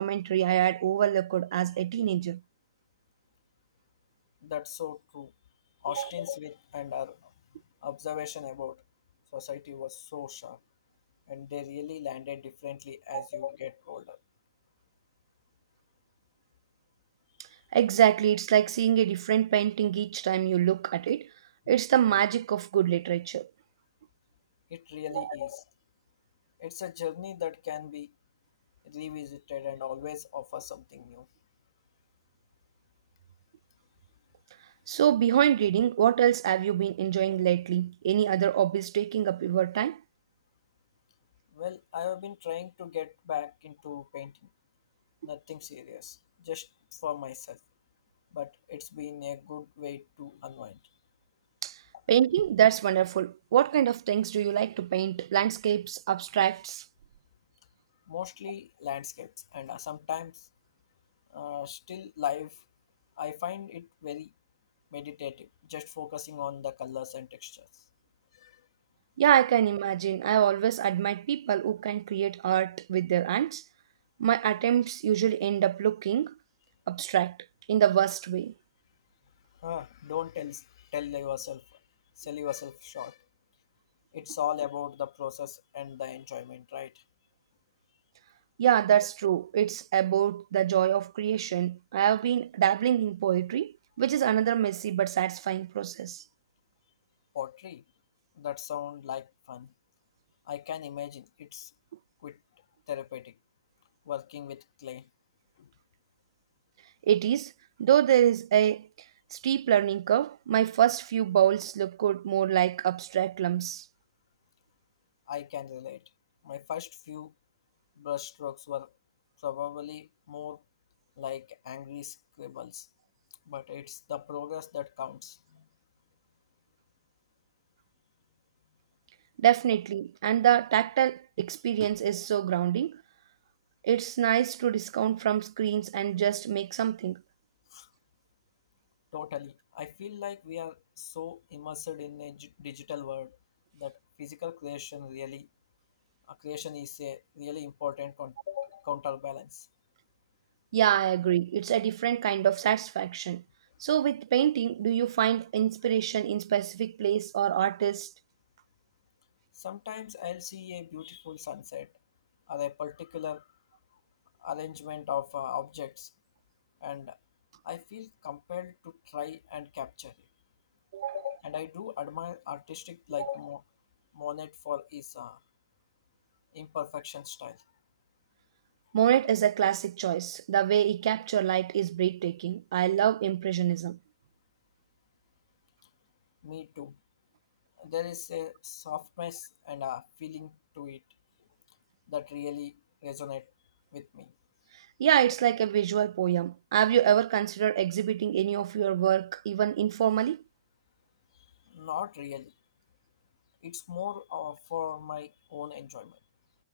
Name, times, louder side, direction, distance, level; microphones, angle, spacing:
voice 1, 0.0-2.4 6.0-6.1 13.1-13.3 17.7-21.3 21.7-23.5 25.1-25.3 34.9-40.0 51.6-51.7 52.1-56.8 69.2-73.6 74.2-76.3 76.9-77.4 77.7-78.5 88.6-93.7 94.0-96.2 107.1-107.5 107.8-108.9 109.3-113.8 129.4-133.0 133.8-137.2 150.7-153.4 153.8-158.1 170.9-171.2 178.9-184.0 195.0-200.4, right 10 dB, 55° right, 0.5 m, -25 dB
voice 2, 4.4-5.3 5.8-7.3 7.8-8.8 9.3-10.6 11.3-14.2 24.7-25.6 26.6-28.1 28.8-31.3 41.5-44.4 45.2-47.6 48.3-50.8 58.1-60.5 61.3-62.6 63.2-64.3 64.9-67.7 68.3-68.6 79.6-81.8 82.2-83.2 84.1-87.0 97.3-97.8 98.4-99.7 100.5-101.7 102.2-102.4 102.9-103.3 104.0-105.1 105.6-105.7 115.3-116.0 116.4-117.3 118.0-118.9 119.4-120.6 121.2-122.9 123.5-125.7 137.7-137.9 139.1-143.4 143.7-145.5 146.3-149.7 159.6-161.9 162.5-163.4 164.4-166.1 166.8-167.2 167.6-170.1 171.1-173.6 174.1-175.4 176.5-177.6 186.4-187.0 187.8-191.0 192.1-192.8 193.0-193.5 193.9-194.3 201.7-202.5 203.6-206.2, left 11 dB, 55° left, 1.4 m, -37 dB
hypercardioid pair, 175°, 3 cm